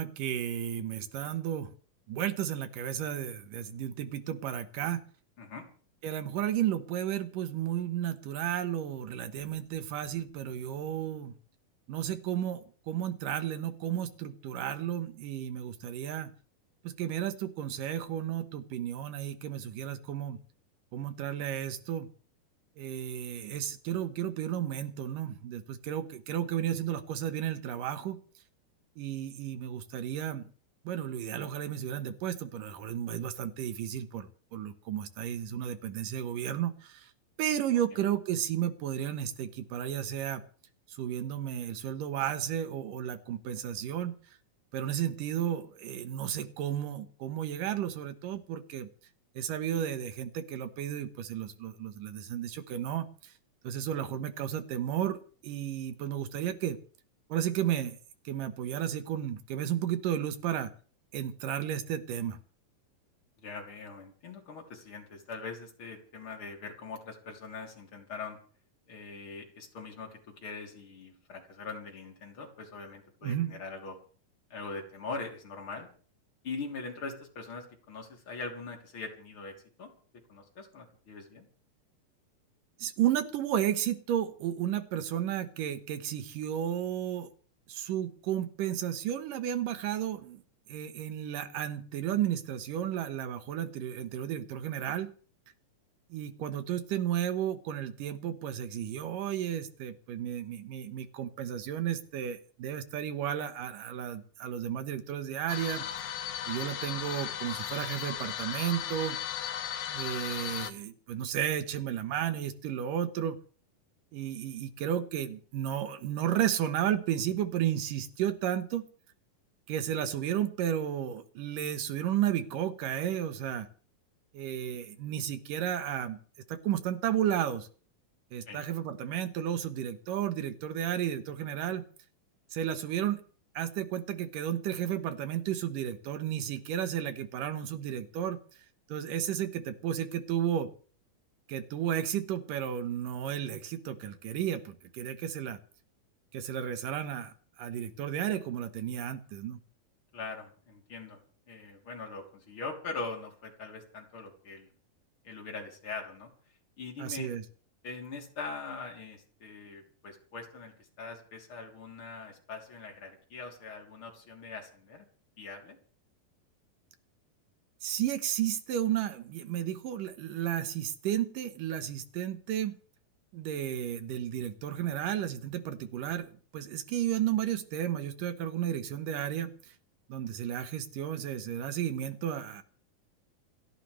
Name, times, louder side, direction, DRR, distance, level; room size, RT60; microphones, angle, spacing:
voice 1, 0.0-1.7 2.1-5.0 6.0-11.3 11.9-16.3 16.8-20.4 20.9-22.1 22.8-28.2 29.0-30.5 30.8-37.1 37.4-40.4 41.0-44.1 44.7-48.9 49.4-53.3 53.6-56.8 57.3-58.0 58.3-60.7 61.1-62.4 73.2-73.5 82.8-87.3 87.7-90.4 90.7-95.1 96.1-105.8 106.5-109.2 109.9-113.4 114.1-118.8 119.7-123.7 124.3-126.2 126.5-127.7 128.3-131.8 132.5-133.2 133.5-138.4 138.9-140.7 141.5-145.6 146.3-147.3 147.6-149.6 157.0-157.4 167.8-172.8 173.3-179.5 180.1-182.6, right 10 dB, 75° right, 10 dB, 2.9 m, -33 dB
voice 2, 63.4-68.4 68.9-74.0 74.5-75.9 76.4-79.9 80.3-81.5 128.5-128.6 150.1-151.2 151.5-154.7 155.2-156.3 156.8-157.3 157.8-165.0 165.4-165.8, left 4 dB, 40° left, 1 dB, 3.9 m, -42 dB
sound 1, 105.5-110.7, left 10 dB, 90° left, 2.9 m, -36 dB
28.5 x 12.0 x 3.3 m, 0.43 s
omnidirectional pair, 4.0 m